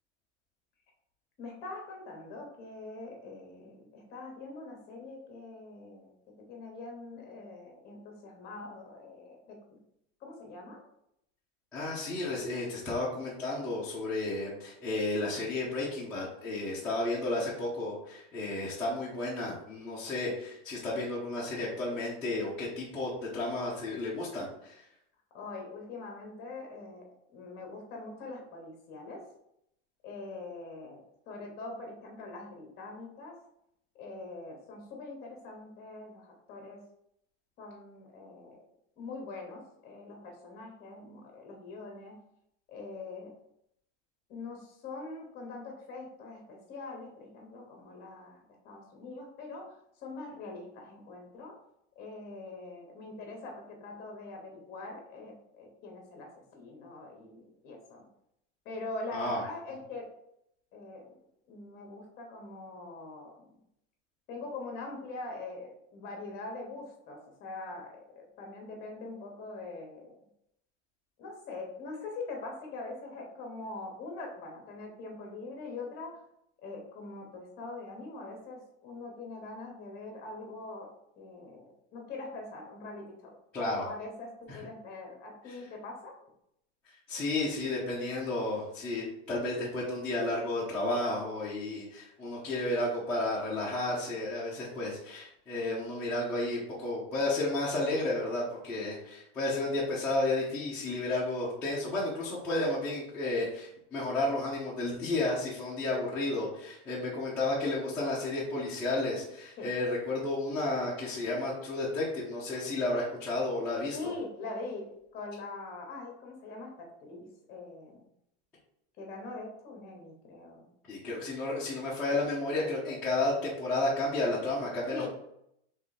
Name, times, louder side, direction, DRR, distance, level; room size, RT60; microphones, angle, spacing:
voice 1, 1.4-9.6 10.2-10.8 25.3-27.0 27.3-29.2 30.0-31.0 31.3-33.4 33.9-36.8 37.6-38.6 39.0-42.2 42.7-43.3 44.3-51.5 52.0-58.0 58.6-60.1 60.7-61.2 61.5-63.6 64.3-70.2 71.2-76.2 76.6-80.9 81.2-86.2 109.6-109.7 113.9-118.0 119.0-120.7 124.9-125.1, left 3 dB, 25° left, 1 dB, 0.9 m, -43 dB
voice 2, 11.7-24.8 59.1-59.4 83.5-83.9 85.5-85.6 87.1-114.1 120.9-125.1, left 2 dB, 5° left, -11 dB, 0.5 m, -32 dB
3.6 x 3.1 x 4.0 m, 0.76 s
supercardioid pair, 170°, 38 cm